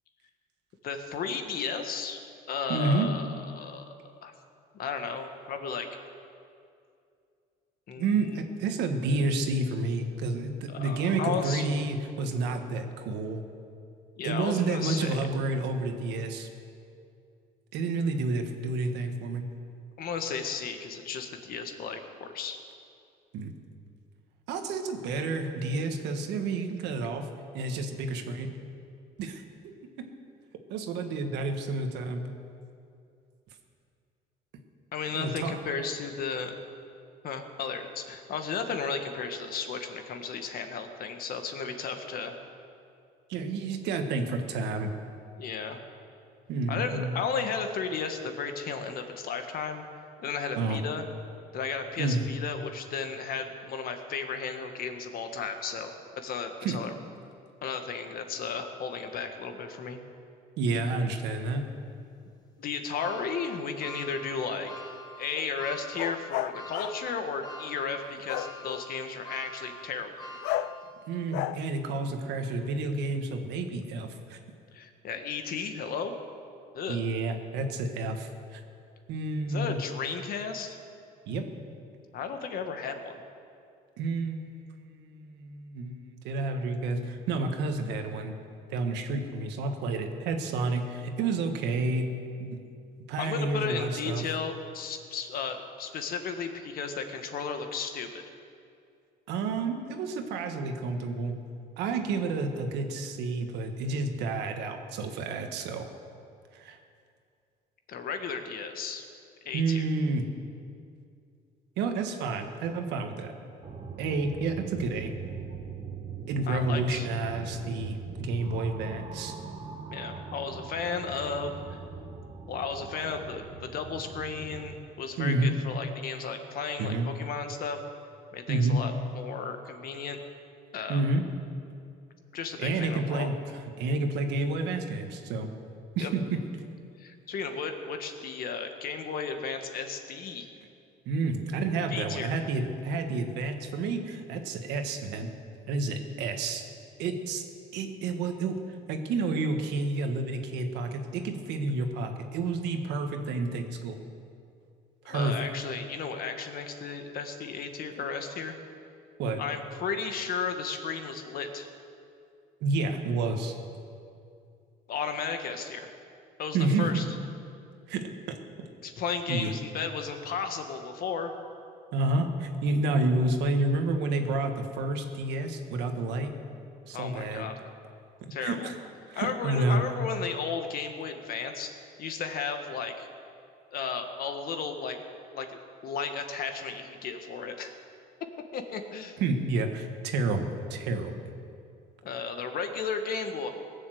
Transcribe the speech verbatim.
The three D S? Mhm. Uh, I don't know, probably like Mm, it mm, it's a B or C for me because the, the uh, gimmick I of was three D was not that cool. It yeah, I was wasn't that gonna much of an say upgrade over the D S. It didn't really do that do anything for me. I'm gonna say C because it's just the D S, but like worse. Mm. I'd say it's a better D S because I mean, you can cut it off and it's just a bigger screen. That's what I did ninety percent of the time. I mean, Uh, nothing talk. compares to the. Huh, oh, there it is. Honestly, nothing really compares to the Switch when it comes to these handheld things, so it's gonna be tough to. Yeah, you just gotta think for time. Yeah. I didn't. I Hmm. only had a three D S at the very tail end of its lifetime. Then I had a Oh. Vita. Then I got a P S Hmm. Vita, which then had one of my favorite handheld games of all time. So that's another that's another another thing that's uh, holding it back a little bit for me. Yeah, I understand that. The Atari, we can either do like A or S tier for the culture, or E or F because those games are actually terrible. Mm, and it caused the crash of the video game, so maybe F. Yeah, E T. Hello. Ugh. Yeah, that's an F. Is that a Mm, Dreamcast? yep. I don't think I ever had one. Mm, did I have a Dreamcast? No, my cousin had one down the street from me, so I played it. Had Sonic. It was okay. I'm going to put Pioneered a it lot in of stuff. detail uh, specifically because that controller looks stupid. Um, it was surprisingly comfortable. I give it a, a good C, but it just died out so fast. So, The regular D S, A tier. mm, you know, that's fine. I- I'm fine with that. A, yeah, that's a good A. It I like, revolutionized the Game Boy Advance. yeah, I was a fan of, well, I was a fan of the, the double screen. It was very good for Mm-hmm. like the games I like playing, like Mm-hmm. Pokemon and stuff. Made things a lot Mm-hmm. more convenient. Um, Mm-hmm. just a big And it fan can play, overall. and it can play Game Boy Advance games. So, Yep. Speaking of which, which the uh, Game Boy Advance S D, mm, I didn't have B that one. I tier. had the I had the Advance. For me, that's an S, man. That is an S. It's it it was it, like you know you're a kid, you got limited kid pockets. It could fit in your pocket. It was the perfect thing to take to school. Uh, Perfect. actually, you know what actually makes the S D A tier or S tier? I'm What? pretty sure the screen was lit. Yeah, it was. Automatic S tier. It was the first. Because playing games in Yeah. bed was impossible before. Uh-huh. You know, it was funny. You remember when they brought out the first D S without the light? So Oh my bad. god, terrible. I remember I when, I know. remember when the old Game Boy Advance used to have like uh, a little like like light attachment you could get for it. Yeah, terrible, terrible. uh, the regular Game Boy.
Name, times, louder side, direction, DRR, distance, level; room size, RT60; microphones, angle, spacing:
voice 1, 0.8-2.2 2.5-3.8 4.2-4.3 4.7-5.9 7.9-8.4 10.7-11.7 14.2-15.2 20.0-22.6 34.9-36.5 37.2-42.3 45.4-45.8 46.7-49.8 50.2-51.0 51.5-56.9 57.6-60.0 62.6-64.7 65.2-70.1 74.7-76.1 76.7-77.0 79.5-80.8 82.1-83.1 93.2-98.2 107.9-109.0 109.4-109.8 116.4-117.1 119.9-121.8 122.5-127.8 128.3-130.2 130.7-131.0 132.3-133.3 136.0-136.1 137.0-140.5 141.9-142.3 155.0-158.5 159.4-161.7 164.9-165.9 166.4-167.0 168.8-171.3 176.9-177.5 178.3-178.7 179.1-181.7 182.0-183.1 183.7-185.0 185.3-187.7 188.5-189.2 192.0-193.5, left 5 dB, 60° left, 6 dB, 1.5 m, -34 dB
voice 2, 2.7-3.1 8.0-13.4 14.2-16.5 17.7-19.4 23.3-23.5 24.5-27.2 27.5-28.6 29.2-30.1 30.7-32.2 35.1-35.6 43.3-44.9 46.5-47.1 50.6-50.8 52.0-52.3 56.6-56.8 60.6-61.6 71.1-74.4 76.9-78.6 79.1-79.8 81.3-81.4 84.0-88.3 88.7-92.1 92.4-92.6 93.1-94.2 99.3-101.3 101.8-105.8 106.5-106.8 109.5-110.3 111.8-113.3 114.0-115.1 116.3-119.3 125.2-125.5 126.8-127.1 128.5-128.8 130.9-131.2 132.6-133.3 133.8-135.5 135.9-136.4 141.0-145.3 145.7-146.6 147.0-147.4 147.7-148.6 148.9-154.0 155.1-155.3 159.2-159.4 162.6-163.5 166.5-167.0 167.9-168.4 169.3-169.5 171.9-176.3 176.8-177.5 178.4-178.7 179.1-179.8 189.2-191.1, right 3 dB, 85° right, 5 dB, 1.5 m, -30 dB
sound 1, 63.0-71.3 71.8-71.9 73.1-73.2, left 1 dB, 25° left, 1.5 m, -45 dB
sound 2, 65.3-67.0 68.2-68.9 70.4-70.8 71.3-71.7, left 14 dB, 85° left, 0.4 m, -34 dB
sound 3, 113.6-124.8, right 5 dB, 30° right, 1.4 m, -41 dB
19.0 x 7.3 x 7.8 m, 2.4 s
cardioid pair, 110°, 17 cm